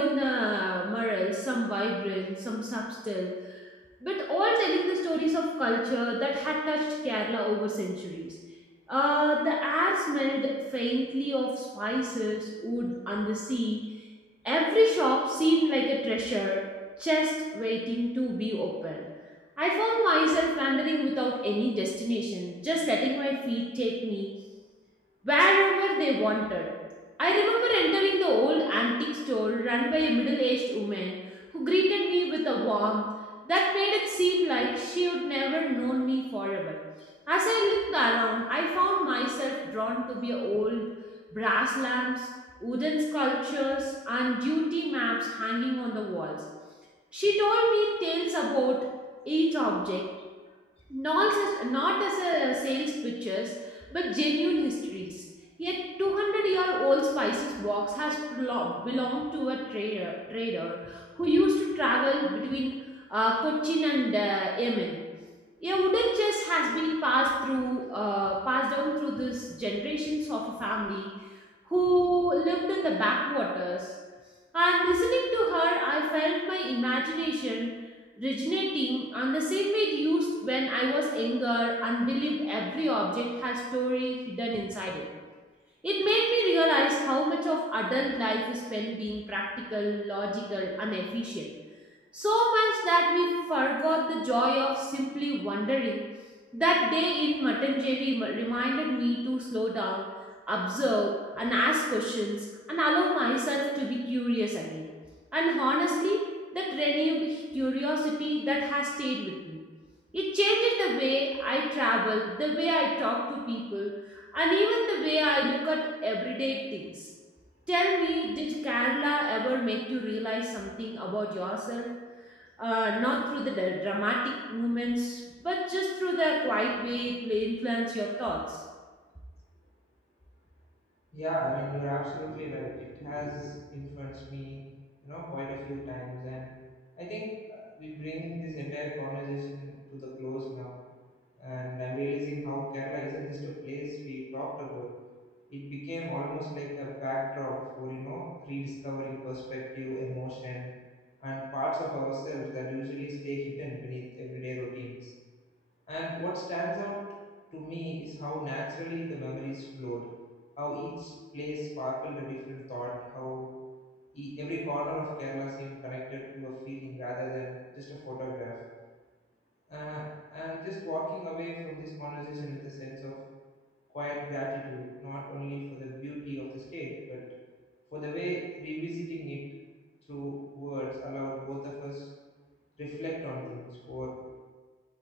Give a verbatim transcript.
in the morals, some vibrant, some subtle, but all telling the stories of culture that had touched Kerala over centuries. Uh, the air smelled faintly of spices, wood, and the sea. Every shop seemed like a treasure chest waiting to be opened. I found myself wandering without any destination, just letting my feet take me wherever they wanted. I remember entering the old antique store run by a middle aged woman who greeted me with a warmth that made it seem like she would never known me forever. As I looked around, I found myself drawn to the old brass lamps, wooden sculptures, and duty maps hanging on the walls. She told me tales about each object, not as, not as a sales pictures, but genuine histories. Yet, two hundred year old spices box has belo- belonged to a trader, trader who used to travel between uh, Cochin and uh, Yemen. A wooden chest has been passed through, uh, passed down through this generations of a family who lived in the backwaters. And listening to her, I felt my imagination originating and the same way it used when I was younger and believed every object has story hidden inside it. It made me realize how much of adult life is spent being practical, logical, and efficient. So much that we forgot the joy of simply wondering. That day in Matanjeri reminded me to slow down, observe, and ask questions, and allow myself to be curious again. And honestly, that renewed curiosity that has stayed with me. It changed the way I travel, the way I talk to people, and even the way I look at everyday things. Tell me, did Kerala ever make you realize something about yourself? Uh, not through the dra- dramatic moments, but just through the quiet way it influence your thoughts. Yeah, I mean, you're absolutely right. It has influenced me, you know, quite a few times. And I think uh, we bring this entire conversation to the close now. And I'm realizing how Kerala isn't just a place we talked about. It became almost like a backdrop for, you know, rediscovering perspective, emotion, and parts of ourselves that usually stay hidden beneath everyday routines. And what stands out to me is how naturally the memories flowed, how each place sparkled a different thought, how e- every corner of Kerala seemed connected to a feeling rather than just a photograph. Uh, and just walking away from this conversation with a sense of quiet gratitude, not only for the beauty of the state, but for the way revisiting it through words allowed both of us reflect on things. For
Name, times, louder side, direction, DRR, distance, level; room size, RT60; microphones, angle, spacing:
voice 1, 0.0-3.5 4.0-8.4 8.9-13.9 14.4-16.6 17.0-19.0 19.6-24.3 25.2-26.7 27.2-31.2 31.5-33.1 33.5-36.8 37.3-40.9 41.3-42.3 42.6-46.4 47.1-48.9 49.3-50.1 50.9-55.2 55.6-62.7 63.1-65.0 65.6-71.1 71.7-73.9 74.5-77.8 78.2-85.0 85.8-91.5 92.1-96.1 96.5-100.0 100.5-104.8 105.3-106.2 106.5-109.6 110.1-117.1 117.7-121.9 122.6-128.6, equal, 5° right, -4 dB, 0.3 m, -27 dB
voice 2, 131.1-134.7 135.0-136.5 137.0-140.8 141.4-144.9 145.5-150.7 151.2-155.1 155.9-157.0 157.5-160.1 160.6-163.5 164.1-168.6 169.7-173.2 173.9-177.3 177.9-179.4 180.1-182.1 182.8-184.2, equal, 35° left, -4 dB, 1.0 m, -36 dB
3.8 x 3.3 x 3.3 m, 1.4 s
head